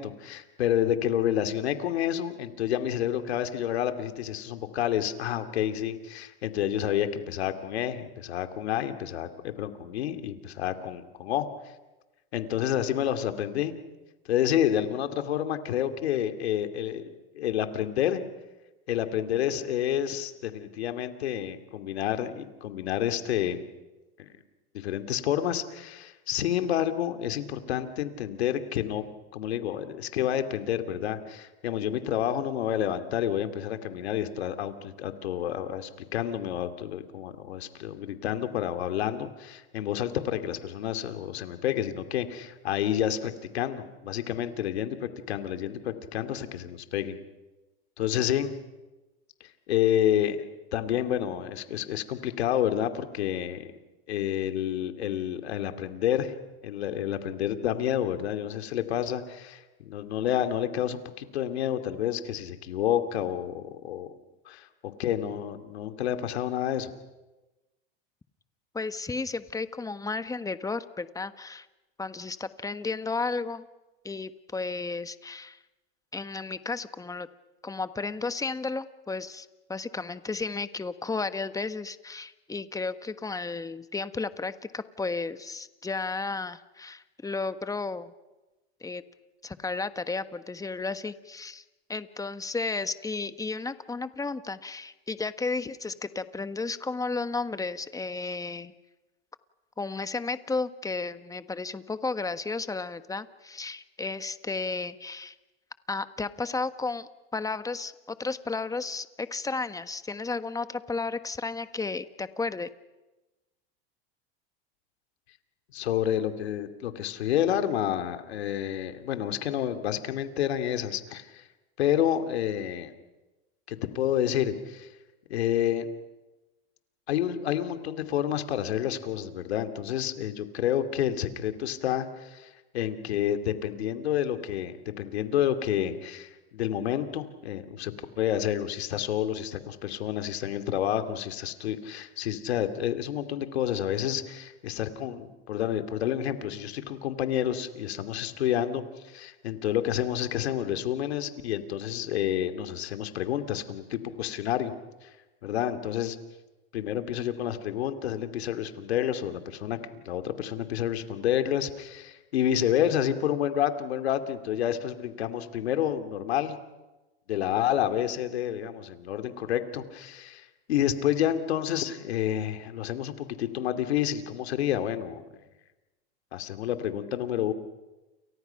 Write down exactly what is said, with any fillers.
pero desde que lo relacioné con eso, entonces ya mi cerebro cada vez que yo agarraba la lapicita dice, estos son vocales, ah, ok, sí, entonces yo sabía que empezaba con E, empezaba con A, y empezaba con, eh, perdón, con I, y empezaba con, con O, entonces así me los aprendí. Entonces sí, de alguna otra forma creo que eh, el, el aprender, el aprender es, es definitivamente combinar, combinar este, diferentes formas. Sin embargo, es importante entender que no, como le digo, es que va a depender, ¿verdad? Digamos, yo en mi trabajo no me voy a levantar y voy a empezar a caminar y estar auto, auto, explicándome o, auto, como, o gritando para, o hablando en voz alta para que las personas o se me peguen, sino que ahí ya es practicando, básicamente leyendo y practicando, leyendo y practicando hasta que se nos peguen. Entonces sí, eh, también, bueno, es, es, es complicado, ¿verdad? Porque El, el, el aprender, el, el aprender da miedo, ¿verdad? Yo no sé si le pasa, no, no, le, no le causa un poquito de miedo, tal vez que si se equivoca o, o, o qué, no, no, nunca le ha pasado nada de eso. Pues sí, siempre hay como un margen de error, ¿verdad? Cuando se está aprendiendo algo y pues en, en mi caso, como, lo, como aprendo haciéndolo, pues básicamente sí me equivoco varias veces. Y creo que con el tiempo y la práctica, pues ya logro eh, sacar la tarea, por decirlo así. Entonces, y, y una, una pregunta, y ya que dijiste que te aprendes como los nombres eh, con ese método, que me pareció un poco gracioso, la verdad, este, ah, ¿te ha pasado con palabras, otras palabras extrañas? ¿Tienes alguna otra palabra extraña que te acuerde? Sobre lo que, lo que estudié del arma, eh, bueno, es que no, básicamente eran esas, pero, eh, ¿qué te puedo decir? Eh, hay un, hay un montón de formas para hacer las cosas, ¿verdad? Entonces, eh, yo creo que el secreto está en que dependiendo de lo que, dependiendo de lo que del momento, eh, usted puede hacerlo, si está solo, si está con personas, si está en el trabajo, si está estudiando, si está, es un montón de cosas. A veces estar con, por darle, por darle un ejemplo, si yo estoy con compañeros y estamos estudiando, entonces lo que hacemos es que hacemos resúmenes y entonces eh, nos hacemos preguntas como un tipo cuestionario, ¿verdad? Entonces, primero empiezo yo con las preguntas, él empieza a responderlas o la, persona, la otra persona empieza a responderlas, y viceversa, así por un buen rato, un buen rato, y entonces ya después brincamos primero normal, de la A a la B, C, D, digamos, en el orden correcto, y después ya entonces eh, lo hacemos un poquitito más difícil. ¿Cómo sería? Bueno, hacemos la pregunta número uno,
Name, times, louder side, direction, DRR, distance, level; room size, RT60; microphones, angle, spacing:
voice 1, 0.0-11.5 12.3-13.8 14.3-18.2 18.9-23.7 24.2-24.3 24.7-29.0 29.3-47.2 48.0-48.5 49.7-50.4 50.7-53.7 54.1-56.3 56.6-64.1 64.5-66.9 115.7-121.4 121.8-122.9 123.7-124.9 125.3-125.9 127.1-154.7 155.0-155.1 155.4-156.2 156.7-166.6 167.3-175.2 176.3-177.5, left 10 dB, 85° left, 8 dB, 2.7 m, -29 dB
voice 2, 68.7-71.7 72.0-73.7 74.0-75.6 76.1-77.3 77.6-88.1 88.8-89.0 89.4-91.6 91.9-98.7 99.8-105.3 105.9-112.7, left 3 dB, 10° left, 12 dB, 1.3 m, -33 dB
30.0 x 28.5 x 5.8 m, 1.1 s
supercardioid pair, 115°, 31 cm